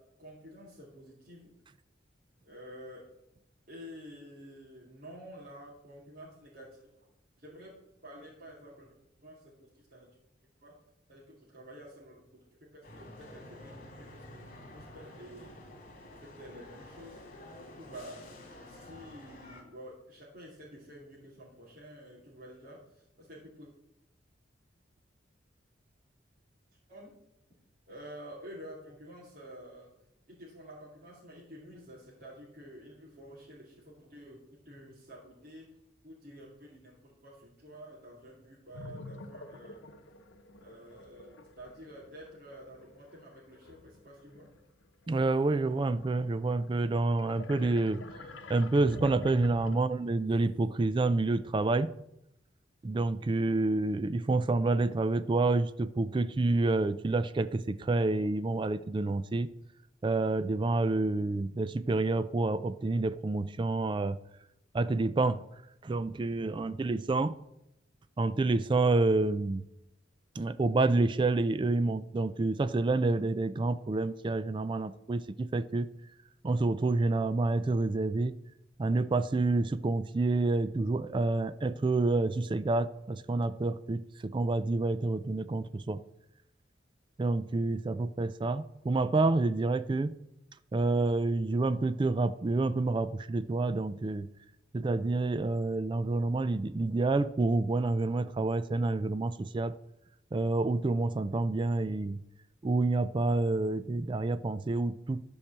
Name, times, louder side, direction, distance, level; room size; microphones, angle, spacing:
voice 1, 0.2-1.5 2.5-3.0 3.7-7.1 7.4-7.7 8.0-8.9 9.2-10.1 10.6-10.7 11.1-12.5 12.7-13.8 14.1-15.5 16.3-17.2 17.5-18.3 18.7-23.7 26.9-27.1 27.9-29.9 30.3-35.7 36.0-39.8 40.6-44.5, equal, 45° right, 2.5 m, -50 dB
sound 1, 12.8-19.6, left 1 dB, 50° left, 2.2 m, -50 dB
sound 2, 38.7-44.7 45.1-49.8, left 2 dB, 90° left, 0.8 m, -48 dB
voice 2, 45.1-48.0 48.5-51.9 52.8-59.5 60.0-64.2 64.7-65.4 65.8-67.3 68.2-69.6 70.4-75.9 76.4-78.4 78.8-86.0 87.2-90.1 90.7-94.3 94.7-99.7 100.3-102.2 102.6-105.2, right 2 dB, 25° right, 0.3 m, -28 dB
11.5 x 4.8 x 7.3 m
head